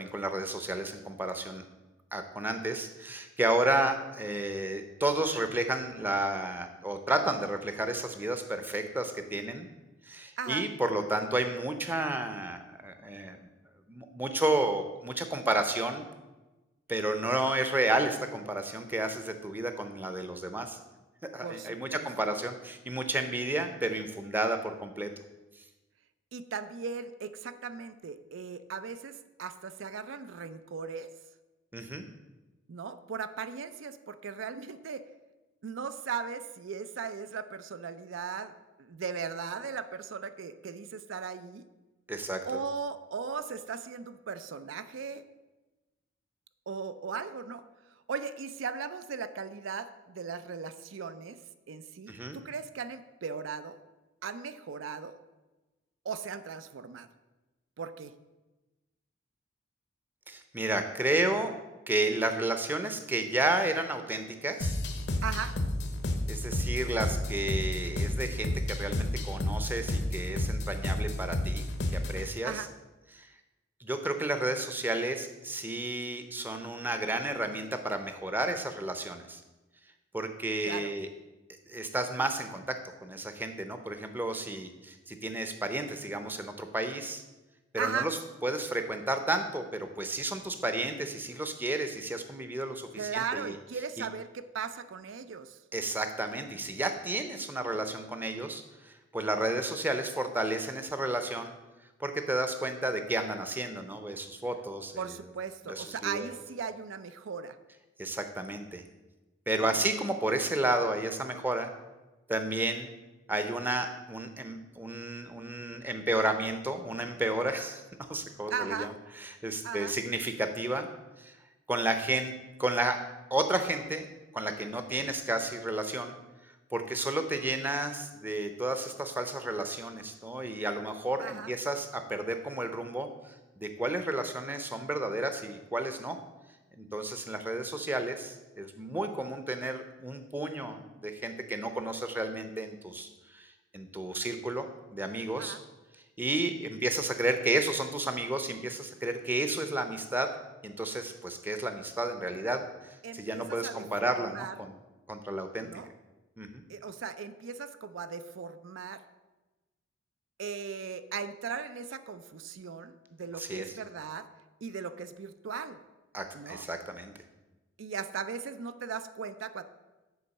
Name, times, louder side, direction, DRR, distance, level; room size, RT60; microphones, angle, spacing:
voice 1, 0.0-1.6 2.1-9.7 10.0-13.5 13.9-16.0 16.9-20.8 21.3-25.1 31.7-32.1 42.1-42.6 52.1-52.4 60.3-61.5 61.9-64.8 66.3-72.7 73.1-73.3 73.8-79.4 80.1-81.1 81.7-82.6 83.0-87.2 87.7-93.5 94.0-94.1 95.7-101.5 102.0-105.0 105.7-106.3 108.0-108.8 109.5-111.7 112.3-112.9 113.3-120.9 121.2-121.3 121.7-122.3 122.6-123.0 123.3-124.1 124.3-126.1 126.7-136.2 136.8-144.7 144.9-145.6 146.2-150.3 150.6-154.8 155.1-155.7 156.4-156.6 163.4-163.7 166.1-167.1, right 1 dB, 10° right, 7 dB, 0.5 m, -32 dB
voice 2, 21.4-22.1 26.3-31.1 32.7-35.0 35.6-38.5 38.8-41.6 42.5-45.2 46.7-47.6 48.1-51.4 51.7-53.8 54.2-55.1 56.1-57.1 57.8-58.1 65.2-65.6 72.4-72.7 80.6-80.9 87.8-88.1 93.0-95.6 105.0-107.6 109.6-109.9 118.5-118.9 119.6-120.0 131.2-131.5 145.4-145.6 153.0-154.5 155.6-155.9 156.7-159.0 160.4-164.3 164.6-165.8 166.3-166.7 167.8-169.6, right 6 dB, 85° right, 12 dB, 0.5 m, -38 dB
sound 1, 64.6-72.3, left 1 dB, 60° left, 0.8 m, -31 dB
7.0 x 4.5 x 6.4 m, 1.1 s
head